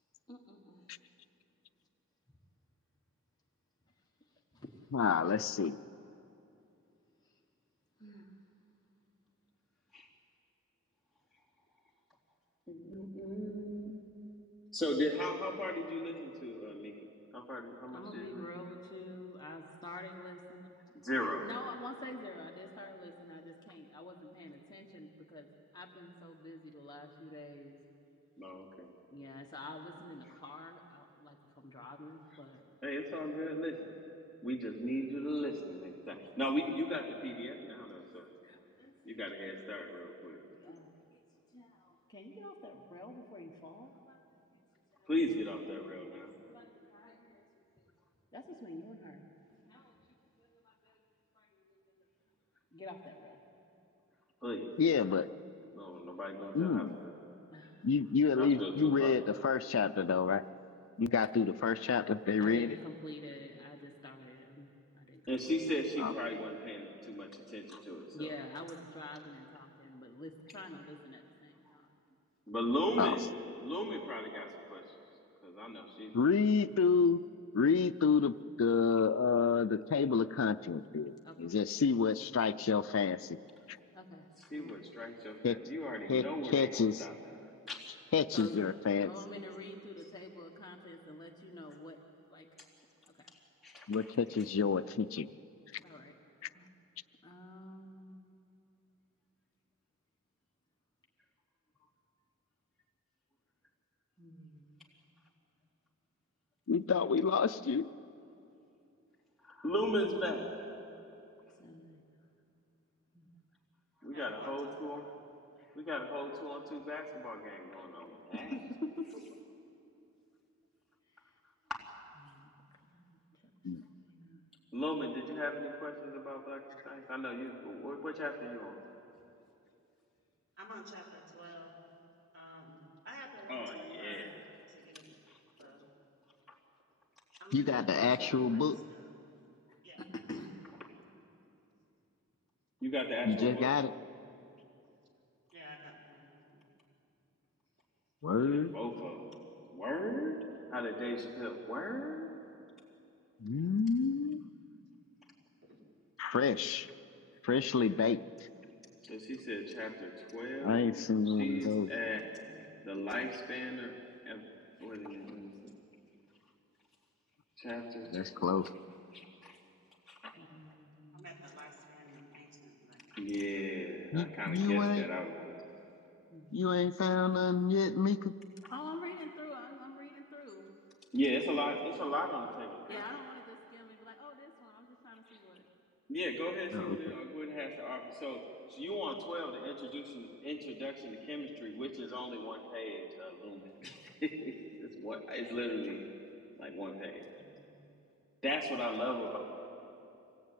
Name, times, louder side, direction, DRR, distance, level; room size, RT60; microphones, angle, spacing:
voice 1, 0.3-1.0 4.5-4.9 5.3-5.6 7.2-7.4 8.0-8.3 17.9-20.7 21.2-25.5 25.7-27.8 29.1-32.6 38.0-38.2 38.4-39.2 40.5-41.2 41.5-44.6 45.0-45.1 46.4-47.5 47.8-47.9 48.3-49.2 49.7-50.0 50.4-51.0 51.3-52.0 52.7-53.4 57.5-57.9 62.4-65.2 68.1-71.9 81.2-81.6 83.9-84.3 84.5-84.8 88.3-88.7 89.0-92.0 92.3-92.5 93.1-93.3 95.8-96.1 96.4-96.7 97.2-98.2 104.2-104.8 111.6-112.0 113.1-113.3 118.3-119.4 121.1-121.4 122.2-122.5 122.8-124.4 126.8-126.9 139.7-140.5 148.6-148.9 161.6-161.7 162.0-162.1 162.5-162.7 170.2-171.3 176.3-176.7 178.7-180.7 181.4-181.7 182.9-185.7 197.2-198.0, left 1 dB, 20° left, 1 dB, 1.4 m, -48 dB
voice 2, 4.9-5.8 54.8-55.3 56.5-57.0 57.8-60.4 61.0-62.7 66.0-66.1 73.0-73.1 76.1-77.2 77.5-83.4 85.4-85.6 86.1-86.3 86.5-87.1 88.1-89.1 93.9-95.3 106.7-107.9 123.6-123.8 137.5-138.8 143.3-143.9 148.2-148.7 153.4-154.4 156.2-156.9 157.4-158.2 160.6-161.9 168.1-168.7 174.1-175.1 176.5-178.3 186.7-187.0, left 5 dB, 75° left, 13 dB, 0.4 m, -29 dB
voice 3, 12.7-13.9 14.7-16.9 17.3-18.4 21.0-21.4 28.4-28.9 32.8-33.9 34.4-38.3 39.0-40.4 45.1-46.3 54.4-54.7 55.7-57.1 58.4-59.2 65.3-68.3 72.5-73.3 73.6-74.9 75.4-76.1 84.5-87.4 87.7-87.9 93.6-94.1 94.5-94.7 109.4-110.5 114.0-115.0 115.7-118.6 121.7-121.8 124.7-128.8 133.5-134.3 135.3-135.4 137.9-138.3 142.8-143.7 148.5-149.3 149.7-150.4 150.7-152.3 159.0-162.3 162.8-163.9 164.2-164.4 164.8-165.5 167.6-168.7 169.1-169.6 170.1-170.3 173.1-175.7 181.1-183.0 186.1-188.4 188.7-194.5 194.8-196.0 196.6-197.2 198.4-199.4, left 1 dB, ahead, -3 dB, 3.3 m, -38 dB
voice 4, 114.1-114.9 130.6-131.7 132.3-132.8 133.0-134.3 134.7-135.2 135.6-135.8 137.4-139.1 139.8-140.0 145.5-146.6 155.6-155.8 171.1-173.0, equal, 55° right, -2 dB, 4.2 m, -52 dB
25.5 x 17.5 x 9.2 m, 2.7 s
head